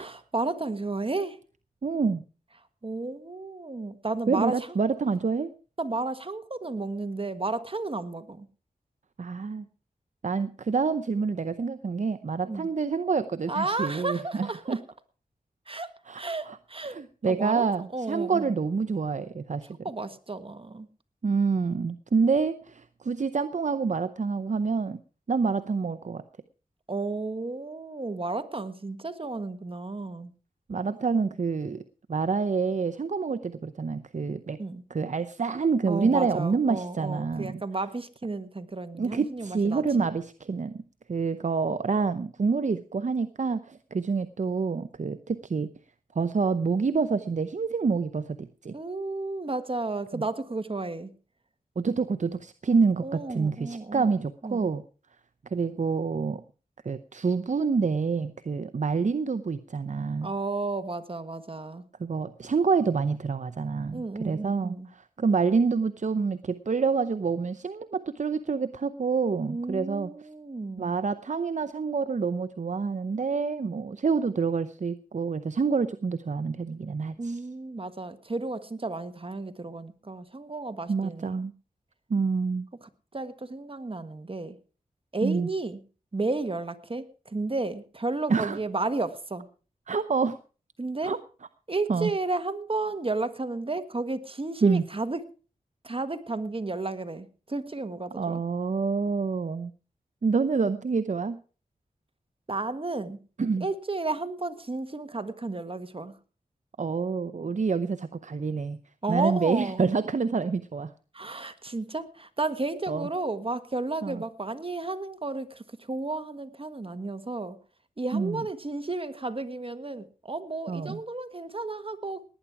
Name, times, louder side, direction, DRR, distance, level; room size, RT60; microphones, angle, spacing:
voice 1, 0.0-1.4 2.8-4.7 5.8-8.5 12.4-12.7 13.5-14.8 15.7-17.0 17.3-17.6 17.9-18.6 19.6-20.9 26.9-30.3 34.6-34.8 35.9-40.1 48.7-51.1 53.0-54.7 60.2-61.8 63.9-64.9 69.5-70.9 77.2-81.3 82.8-84.6 85.1-85.8 86.1-89.5 90.8-91.1 91.7-95.3 95.8-98.4 102.5-103.2 103.6-106.2 109.0-109.9 111.1-117.6 118.0-122.2, right 3 dB, 35° right, 10 dB, 1.5 m, -32 dB
voice 2, 1.8-2.2 4.3-5.5 9.2-9.7 10.2-14.8 16.1-16.6 16.8-19.7 21.2-25.0 25.3-26.2 30.7-31.8 32.1-34.6 34.9-37.6 39.0-40.8 41.1-45.7 46.1-48.7 50.1-50.2 51.8-54.8 55.5-56.4 56.8-60.3 62.0-70.1 70.8-77.4 80.9-81.5 82.1-82.7 85.2-85.5 88.3-88.6 89.9-90.4 91.0-91.2 91.9-92.1 94.6-94.8 98.2-99.7 100.2-101.4 103.4-103.7 106.8-108.8 109.1-110.9 112.9-113.1 114.0-114.2 118.1-118.4 120.7-121.0, right 5 dB, 55° right, 12 dB, 0.7 m, -27 dB
18.5 x 10.0 x 4.7 m, 0.38 s
cardioid pair, 50°, 15 cm